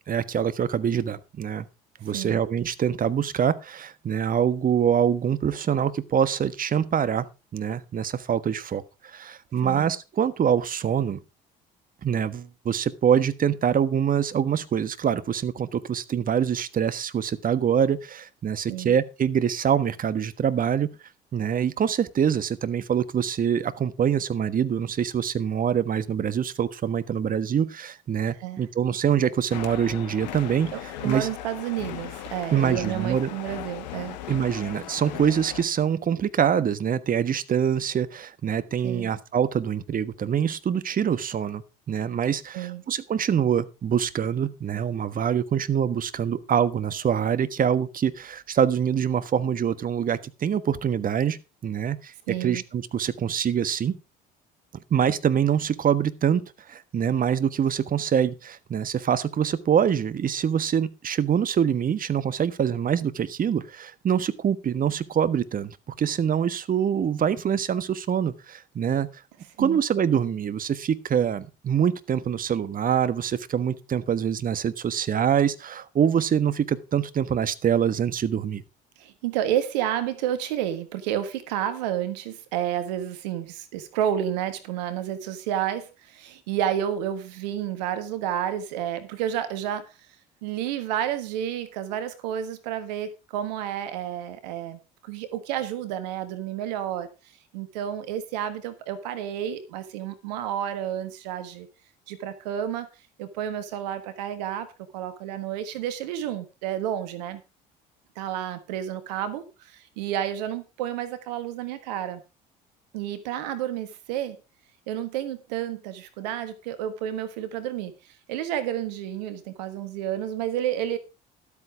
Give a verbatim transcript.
É aquela que eu acabei de dar, né. Você Sim. realmente tentar buscar, né, algo ou algum profissional que possa te amparar, né, nessa falta de foco. Sim. Mas quanto ao sono, né, você pode tentar algumas algumas coisas. Claro que você me contou que você tem vários estresses que você tá agora, né, você Sim. quer regressar ao mercado de trabalho, né, e com certeza você também falou que você acompanha seu marido, eu não sei se você mora mais no Brasil, você falou que sua mãe tá no Brasil, né, É. então não sei onde é que você mora hoje em dia também, Eu moro nos mas Estados Unidos. É, e a minha Imagina, mãe tá mora no Brasil. É. imagina, são coisas que são complicadas, né, tem a distância, né, tem Sim. a falta do emprego também, isso tudo tira o sono, né, mas Sim. você continua buscando, né, uma vaga, continua buscando algo na sua área, que é algo que Estados Unidos de uma forma ou de outra é um lugar que tem oportunidade, né, e Sim. acreditamos que você consiga sim, mas também não se cobre tanto, né, mais do que você consegue, né, você faça o que você pode, e se você chegou no seu limite, não consegue fazer mais do que aquilo, não se culpe, não se cobre tanto, porque senão isso vai influenciar no seu sono, né. Quando Sim. você vai dormir, você fica muito tempo no celular, você fica muito tempo às vezes nas redes sociais, ou você não fica tanto tempo nas telas antes de dormir? Então, esse hábito eu tirei, porque eu ficava antes, eh, às vezes, assim, s scrolling, né, tipo na nas redes sociais, e aí eu eu vi em vários lugares, eh, porque eu já já li várias dicas, várias coisas pra ver como é é é o que o que ajuda, né, a dormir melhor. Então esse hábito eu eu parei, assim, um uma hora antes já de de ir pra cama, eu ponho o meu celular pra carregar, porque eu coloco ele à noite e deixo ele junto eh, longe, né, tá lá preso no cabo, e aí eu já não ponho mais aquela luz na minha cara. E pra adormecer, eu não tenho tanta dificuldade, porque eu ponho meu filho pra dormir. Ele já é grandinho, ele tem quase onze anos, mas ele ele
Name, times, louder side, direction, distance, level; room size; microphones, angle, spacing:
voice 1, 0.0-1.7 2.0-7.3 7.5-11.2 12.0-20.9 21.3-31.3 32.5-33.3 34.3-52.1 52.4-54.0 54.9-69.2 69.6-78.6, right 8 dB, 40° right, 1.3 m, -25 dB
sound 1, 29.5-35.6, left 12 dB, 85° left, 1.1 m, -38 dB
voice 2, 30.7-34.2 38.8-39.1 42.5-42.8 52.3-52.6 69.6-69.8 79.0-90.0 90.4-97.1 97.5-101.7 102.1-102.9 103.2-104.7 104.9-107.4 108.1-112.2 112.9-114.4 114.9-121.0, right 10 dB, 80° right, 1.5 m, -30 dB
12.5 x 8.5 x 4.9 m
hypercardioid pair, 65°, 21 cm